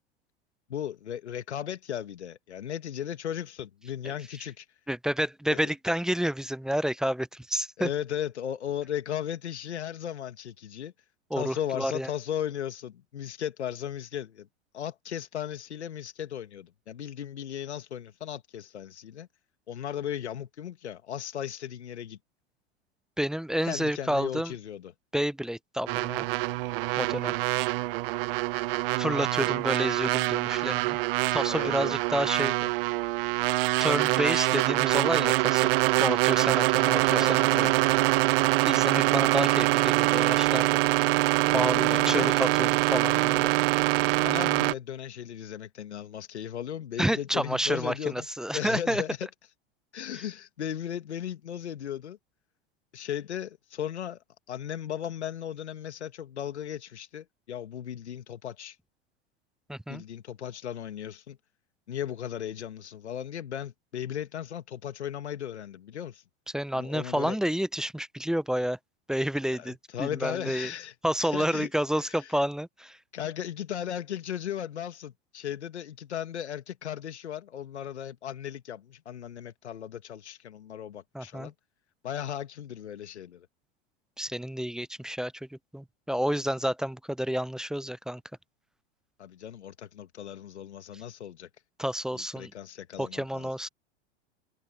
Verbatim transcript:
Bu re- rekabet ya bir de. Yani neticede çocuksun. Dünyan küçük. Be bebe bebelikten geliyor bizim ya rekabetimiz. Evet evet o, o rekabet işi her zaman çekici. O ruh Taso var varsa ya. taso oynuyorsun. Misket varsa misket. At kestanesiyle misket oynuyordum. Ya bildiğin bilyeyi nasıl oynuyorsan at kestanesiyle. Onlar da böyle yamuk yumuk ya. Asla istediğin yere git. Benim en Kendi zevk kendine yol aldığım çiziyordu. Beyblade'di ama o dönem. Fırlatıyordum böyle izliyordum dönüşlerini. Taso birazcık daha şey turn based dediğimiz olay ya. Taso o atıyor sen atıyor atıyor sen atıyor. İzlemek bana daha keyifli geliyordu o yaşlarda. Bağırıyor, çığlık atıyordum falan. Ben her dönen şeyleri izlemekten inanılmaz keyif alıyorum. Beyblade Çamaşır makinesi. Beyblade beni hipnoz ediyordu. Şeyde sonra annem babam benimle o dönem mesela çok dalga geçmişti. Ya bu bildiğin topaç. Hı hı. Bildiğin topaçla oynuyorsun. Niye bu kadar heyecanlısın falan diye. Ben Beyblade'den sonra topaç oynamayı da öğrendim biliyor musun? Senin annen Ona falan böyle... da iyi yetişmiş biliyor bayağı. Beyblade'i tabii, bilmem neyi. Pasolları, gazoz kapağını. Kanka iki tane erkek çocuğu var ne yapsın? Şeyde de iki tane de erkek kardeşi var. Onlara da hep annelik yapmış. Anneannem hep tarlada çalışırken onlara o bakmış falan. Bayağı hakimdir böyle şeylere. Senin de iyi geçmiş ya çocukluğum. Ya o yüzden zaten bu kadar iyi anlaşıyoruz ya kanka. Abi canım ortak noktalarımız olmasa nasıl olacak? Taso olsun, Pokemon olsun.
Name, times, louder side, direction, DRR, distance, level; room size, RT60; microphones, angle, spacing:
voice 1, 0.7-4.7 5.5-5.7 7.8-10.9 11.3-14.5 14.7-19.3 19.7-22.2 23.6-24.9 29.3-29.6 31.5-32.0 37.1-37.7 41.7-42.3 44.2-48.3 48.5-49.3 49.9-52.2 52.9-54.2 54.5-58.8 59.9-61.4 61.9-66.2 66.7-67.4 69.5-70.9 71.2-72.4 73.1-81.5 82.0-83.5 89.2-91.5 92.1-93.5, left 10 dB, 85° left, 1.8 m, -36 dB
voice 2, 4.9-7.9 11.3-12.1 23.2-24.5 25.1-26.3 27.0-27.3 29.0-31.0 31.3-32.7 33.8-35.6 36.0-37.7 38.6-40.7 41.5-43.5 47.0-49.0 59.7-60.0 66.5-68.8 69.1-70.7 71.0-73.0 81.1-81.5 84.2-88.2 91.8-92.5 93.0-93.7, equal, ahead, 0.5 m, -30 dB
sound 1, 25.9-44.7, right 22 dB, 55° right, 0.4 m, -24 dB
open air
hypercardioid pair, 95°, 33 cm